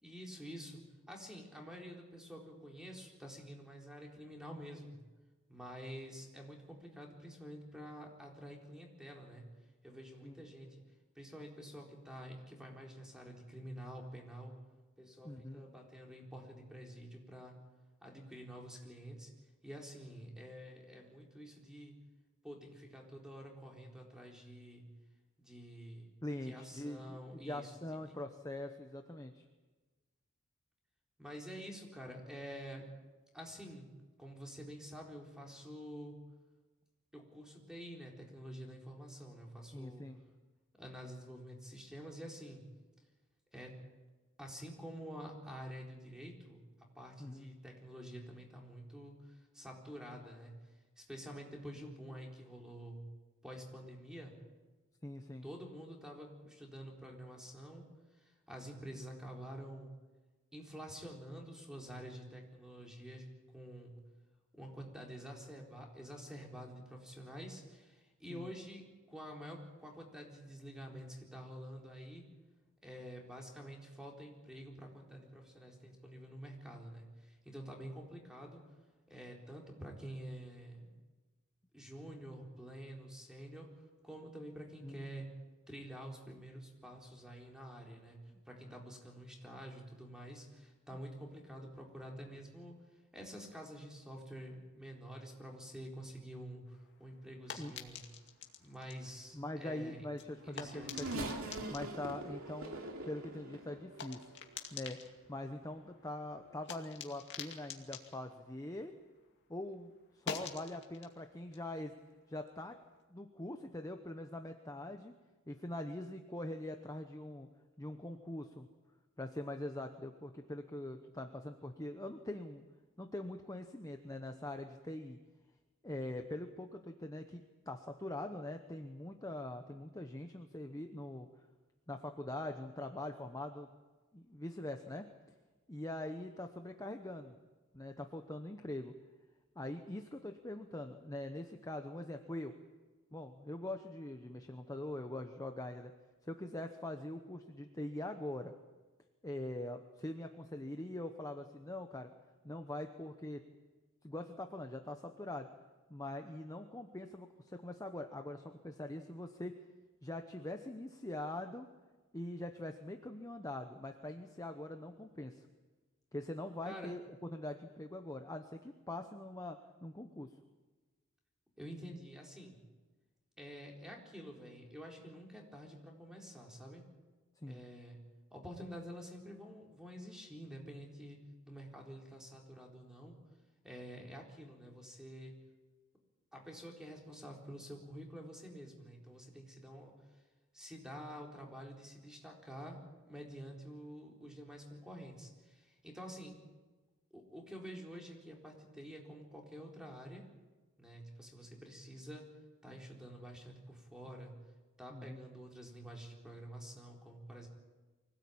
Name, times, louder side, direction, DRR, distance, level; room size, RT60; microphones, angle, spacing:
voice 1, 0.0-0.8 1.1-5.0 5.5-9.5 9.8-10.8 11.2-14.5 15.0-17.5 18.0-19.3 19.6-21.9 22.4-24.9 25.4-26.1 26.5-27.7 28.0-28.1 31.2-32.9 33.3-33.9 34.2-36.2 37.1-40.1 40.8-42.7 43.5-43.8 44.4-50.6 51.0-53.1 53.4-54.4 55.4-57.9 58.1-59.9 60.5-63.3 63.5-64.0 64.5-72.3 72.8-78.6 79.1-81.0 81.7-83.7 84.0-85.3 85.7-92.8 93.1-98.0 98.6-100.0 100.4-101.0 166.6-166.9 171.6-172.6 173.4-176.9 177.5-181.2 181.5-183.2 183.6-185.3 186.3-189.9 190.5-196.4 197.1-200.3 200.8-202.3 202.6-204.4 204.8-207.5, equal, 5° right, 0 dB, 4.1 m, -49 dB
voice 2, 15.2-15.6 26.2-29.4 39.7-40.2 47.2-47.5 55.0-55.5 68.3-68.5 84.8-85.0 88.3-88.4 97.6-97.8 99.3-101.3 101.7-102.8 103.1-104.3 104.7-105.0 105.3-108.9 109.5-111.9 112.3-112.8 113.1-115.1 115.5-117.5 117.8-118.7 119.2-122.6 123.0-125.2 125.8-131.3 131.9-133.7 134.1-135.0 135.7-137.3 137.7-138.9 139.6-142.5 143.1-145.9 146.2-148.5 149.2-152.1 152.4-153.4 154.0-155.5 155.9-159.6 160.0-161.7 162.1-165.5 166.1-170.3 177.4-177.6 204.9-205.2, left 1 dB, 15° left, 6 dB, 1.0 m, -43 dB
sound 1, 96.6-109.4 109.7-112.9, left 6 dB, 55° left, 2.4 m, -50 dB
Race car auto racing / Accelerating revving vroom, 100.0-104.6 105.2-105.3 106.5-106.7, right 2 dB, 65° right, 3.1 m, -44 dB
24.5 x 17.0 x 8.7 m, 1.3 s
head